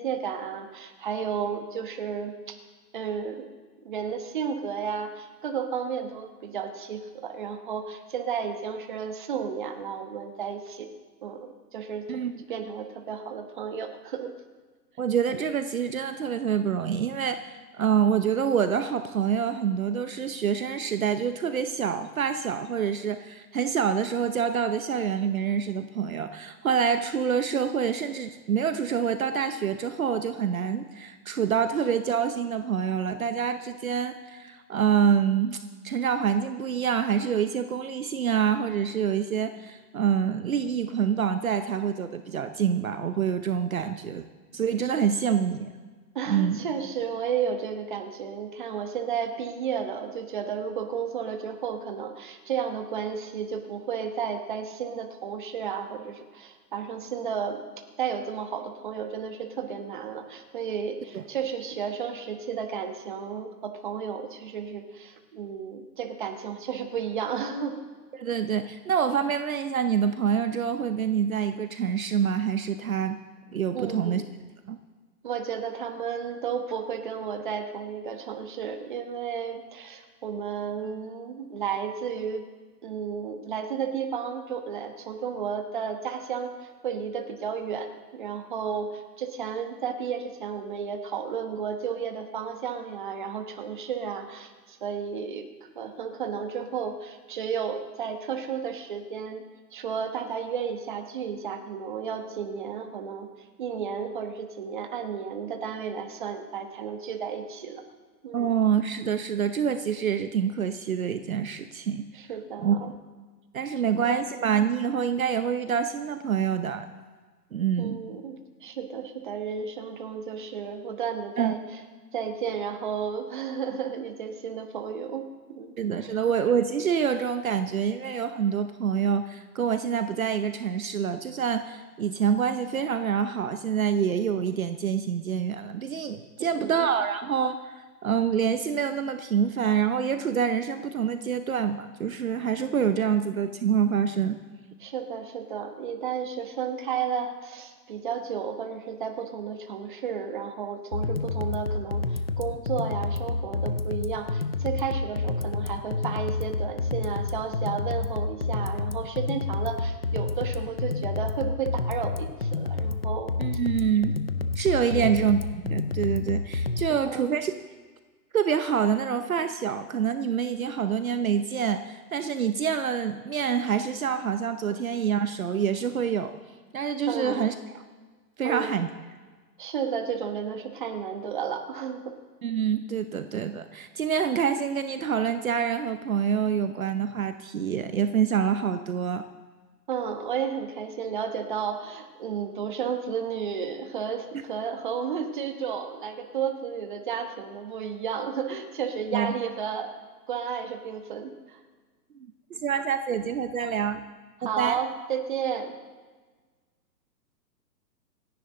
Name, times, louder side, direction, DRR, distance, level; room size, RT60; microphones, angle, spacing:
voice 1, 0.0-2.5 2.9-3.5 3.8-10.9 11.2-12.2 12.5-14.3 44.8-44.9 46.1-57.6 58.0-67.8 73.7-74.2 75.2-82.4 82.8-99.4 99.7-103.3 103.6-107.8 108.2-108.6 112.1-112.9 114.0-114.2 117.8-121.8 122.1-126.2 136.4-136.9 144.8-163.3 164.9-165.2 167.0-167.3 177.1-177.5 178.4-178.7 179.6-182.2 189.9-199.9 200.3-201.6 204.4-205.8, right 7 dB, 30° right, 6 dB, 1.3 m, -33 dB
voice 2, 15.0-35.6 35.8-44.2 44.5-45.7 46.3-46.6 61.1-61.2 68.2-73.2 73.5-74.2 74.7-74.8 108.3-112.1 112.6-112.9 113.5-116.9 117.5-118.0 121.4-121.5 125.8-144.4 163.4-164.1 164.6-167.5 168.3-176.3 176.7-177.5 178.4-178.9 182.4-189.3 199.1-199.3 202.5-204.0 204.4-204.8, right 8 dB, 55° right, 9 dB, 0.9 m, -26 dB
sound 1, 150.9-166.9, left 3 dB, 40° left, 0.5 m, -29 dB
27.5 x 10.5 x 3.9 m, 1.4 s
hypercardioid pair, 170°, 49 cm